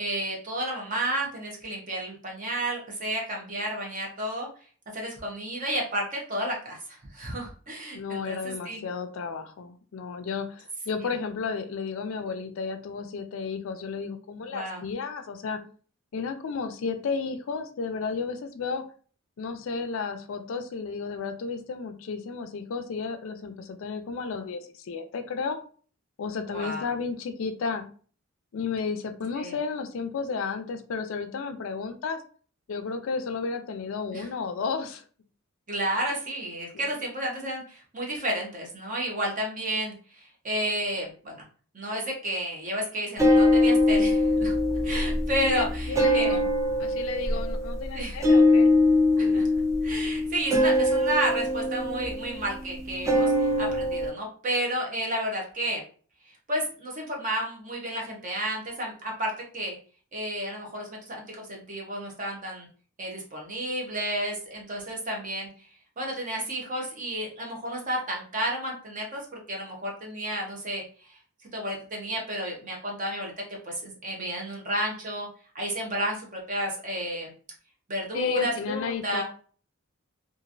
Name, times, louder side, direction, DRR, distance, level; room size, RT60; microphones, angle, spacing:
voice 1, 0.0-4.5 4.9-8.8 11.0-11.1 14.5-14.8 26.5-26.9 29.3-29.6 34.1-34.3 35.7-41.4 41.7-44.5 44.8-46.4 47.9-48.2 49.2-55.8 56.5-59.8 60.1-62.7 63.0-65.7 66.0-71.2 71.5-73.3 73.6-75.3 75.5-77.3 77.9-79.2, right 1 dB, 35° right, -1 dB, 0.8 m, -32 dB
voice 2, 7.9-15.6 16.1-18.8 19.4-25.6 26.2-27.8 28.5-32.2 32.7-35.0 36.7-36.8 45.4-46.4 46.8-48.7 49.2-49.4 78.1-79.2, left 5 dB, 65° left, 7 dB, 0.4 m, -32 dB
sound 1, 43.2-54.1, left 1 dB, 15° right, 0.5 m, -23 dB
2.9 x 2.5 x 2.5 m, 0.42 s
head